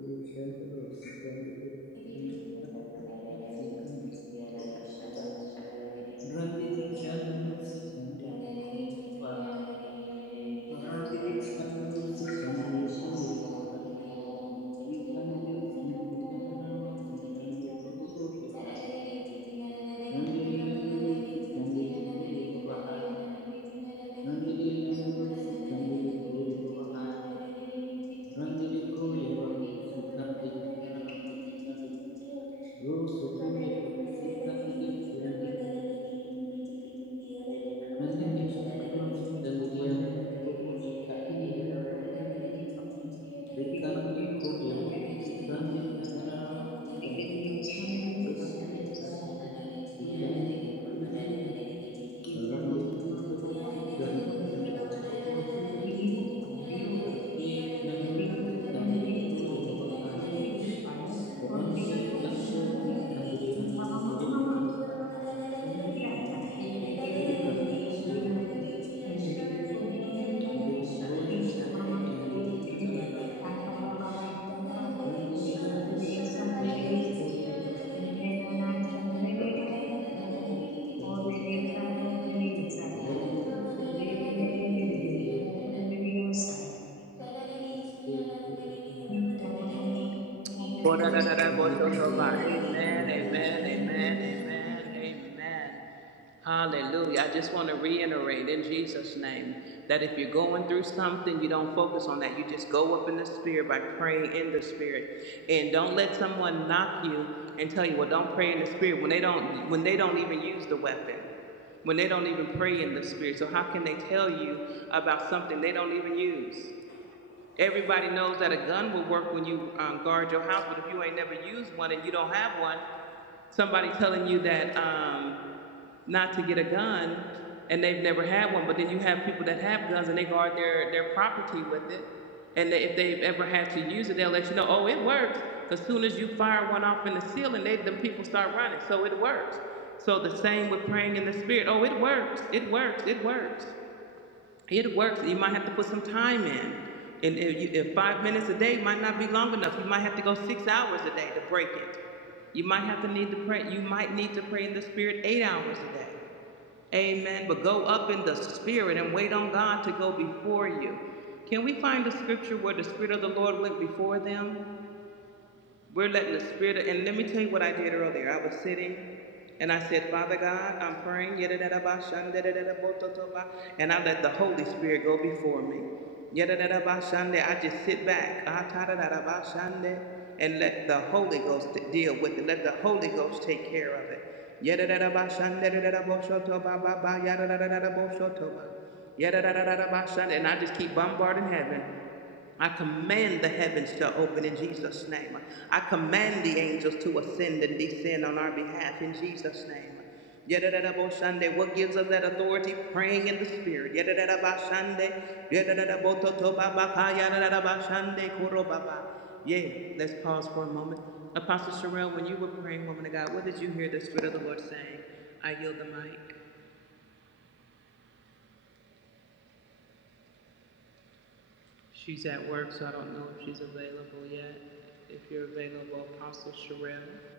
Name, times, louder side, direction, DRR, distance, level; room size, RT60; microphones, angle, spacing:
voice 1, 0.0-1.7 2.1-2.4 3.6-4.1 4.6-4.9 5.1-5.4 6.2-8.5 9.2-9.5 10.7-13.6 13.9-14.0 14.9-18.8 20.1-21.2 21.6-23.1 24.2-25.3 25.7-27.2 28.3-29.6 29.9-30.5 30.8-31.0 31.7-31.8 32.8-33.9 34.2-35.5 38.0-38.5 38.9-39.1 39.4-40.1 40.4-40.7 43.5-45.0 45.5-47.2 47.7-47.8 48.3-48.6 49.0-49.3 50.0-50.3 51.0-51.2 52.3-52.8 53.3-53.4 53.7-54.2 54.5-54.7 55.1-55.4 57.4-58.3 58.7-59.1 59.3-60.3 61.4-64.3 67.2-67.7 68.1-68.3 70.5-70.7 71.1-73.5 73.9-74.0 75.0-76.1 76.6-77.8 79.4-79.8 80.1-80.5 81.0-81.3 82.9-83.9 84.4-84.5 84.9-85.4 88.1-89.0 91.5-93.5 93.8-94.0 116.9-117.8, equal, 45° left, -3 dB, 0.7 m, -36 dB
voice 2, 2.1-7.6 8.2-11.7 12.0-17.8 18.5-32.7 33.3-44.1 44.7-60.8 61.1-85.9 87.2-90.2 90.4-91.3 92.0-95.0, equal, 15° left, -7 dB, 1.8 m, -39 dB
voice 3, 38.2-38.7 38.9-40.7 41.3-43.2 43.7-46.0 47.0-49.5 50.0-51.5 52.3-54.8 55.3-57.0 58.0-59.8 60.1-61.2 61.5-64.7 65.1-65.2 65.6-68.7 69.0-71.0 71.3-73.1 73.4-74.9 75.3-77.5 77.9-80.6 81.0-83.2 83.5-86.9 89.1-94.7, equal, 75° left, -1 dB, 1.4 m, -35 dB
voice 4, 90.8-95.8 96.5-107.3 107.6-111.3 111.8-116.7 117.6-122.8 123.5-125.4 126.1-127.2 127.7-132.0 132.6-135.3 135.7-139.4 140.0-143.5 144.7-146.7 147.2-151.9 152.5-156.2 156.9-161.0 161.5-164.6 165.9-169.0 169.6-175.9 176.3-180.0 180.4-184.2 184.6-188.7 189.2-191.8 192.6-200.0 200.5-205.1 205.5-209.0 209.4-211.0 211.3-215.0 215.4-216.2 221.9-224.6 225.1-227.2, right 5 dB, 50° right, 9 dB, 0.4 m, -29 dB
7.9 x 5.6 x 6.7 m, 3.0 s
head